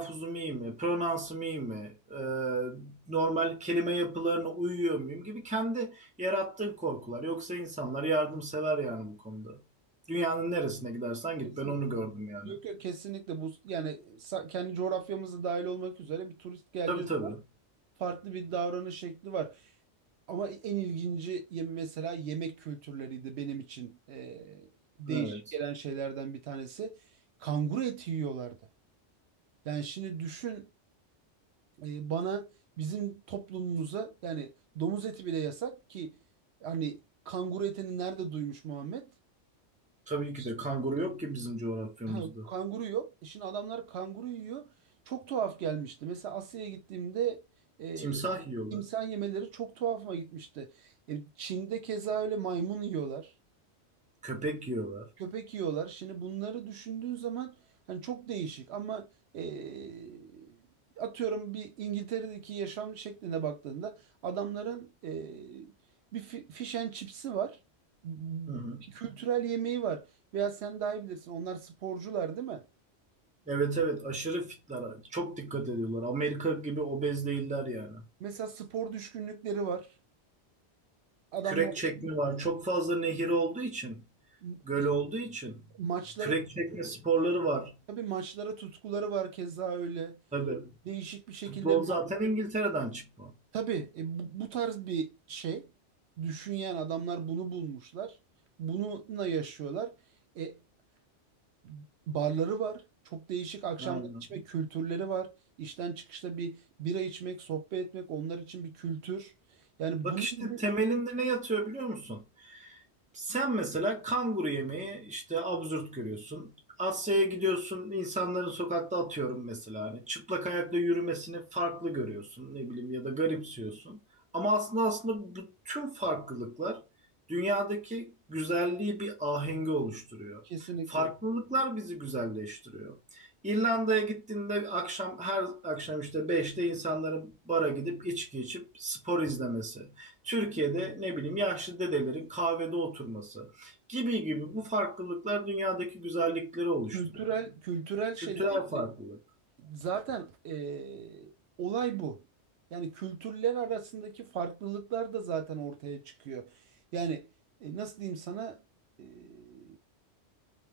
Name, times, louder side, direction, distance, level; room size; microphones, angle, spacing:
voice 1, 0.0-9.7 10.1-12.6 16.9-17.4 25.1-25.4 40.1-42.4 48.0-48.8 54.2-55.1 68.5-68.9 73.5-78.0 81.4-84.1 84.6-85.7 86.2-87.8 90.3-90.7 91.5-93.4 103.8-104.2 110.0-112.8 113.1-124.0 124.3-126.8 127.3-130.4 130.9-147.2 148.2-149.2, right 2 dB, 5° right, 0.7 m, -32 dB
voice 2, 11.4-11.8 12.4-17.1 18.0-19.6 20.3-24.7 25.0-26.9 27.4-28.6 29.7-30.7 31.8-32.5 32.8-36.2 36.6-37.0 37.3-39.1 40.4-40.5 42.1-44.7 45.1-47.4 47.8-48.2 48.7-53.3 55.2-57.5 57.9-59.1 59.3-60.6 61.0-63.9 64.2-65.7 66.1-67.6 68.0-68.6 68.9-70.1 70.3-72.6 78.2-79.9 81.3-81.7 84.4-84.8 85.8-86.4 87.9-90.2 90.9-92.0 93.5-95.7 96.2-98.2 98.6-99.9 100.3-100.6 101.6-102.8 103.1-105.3 105.6-109.3 109.8-110.6 130.4-131.1 146.9-148.8 149.6-151.3 151.6-152.2 152.7-156.5 156.9-157.3 157.6-158.6 159.0-159.8, right 7 dB, 70° right, 0.8 m, -35 dB
2.9 x 2.2 x 3.4 m
omnidirectional pair, 1.2 m